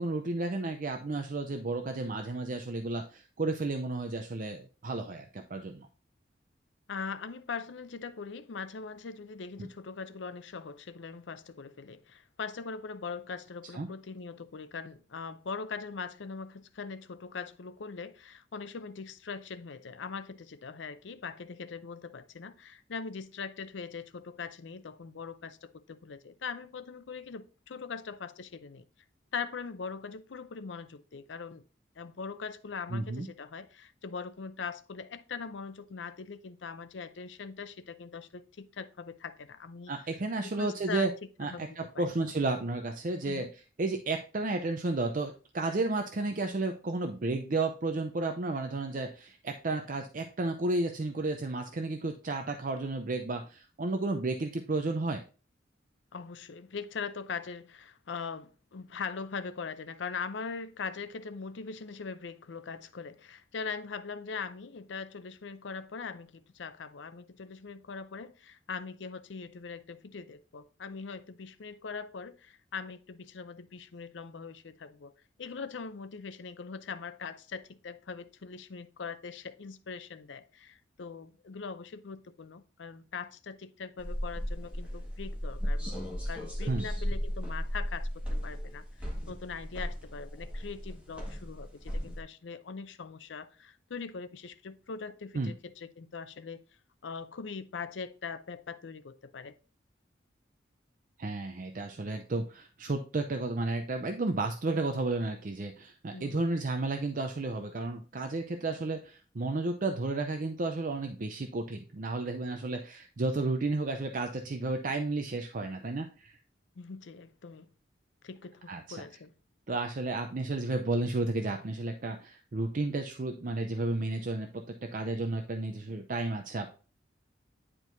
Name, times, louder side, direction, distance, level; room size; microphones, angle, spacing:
voice 1, 0.0-5.9 9.6-9.7 13.7-13.9 32.9-33.3 39.9-41.1 41.4-43.5 43.8-55.2 86.7-86.8 95.3-95.5 101.2-116.4 118.7-119.1 119.7-126.7, right 2 dB, 45° right, 0.5 m, -32 dB
voice 2, 6.9-28.9 29.3-31.6 32.0-39.9 40.4-41.1 41.5-42.3 43.3-43.5 56.1-75.1 75.4-96.6 97.0-99.5 106.1-106.5 116.8-117.7 118.2-119.3, left 5 dB, 80° left, 0.5 m, -41 dB
sound 1, 84.0-92.2, equal, 5° right, 1.6 m, -35 dB
9.9 x 4.5 x 2.6 m
head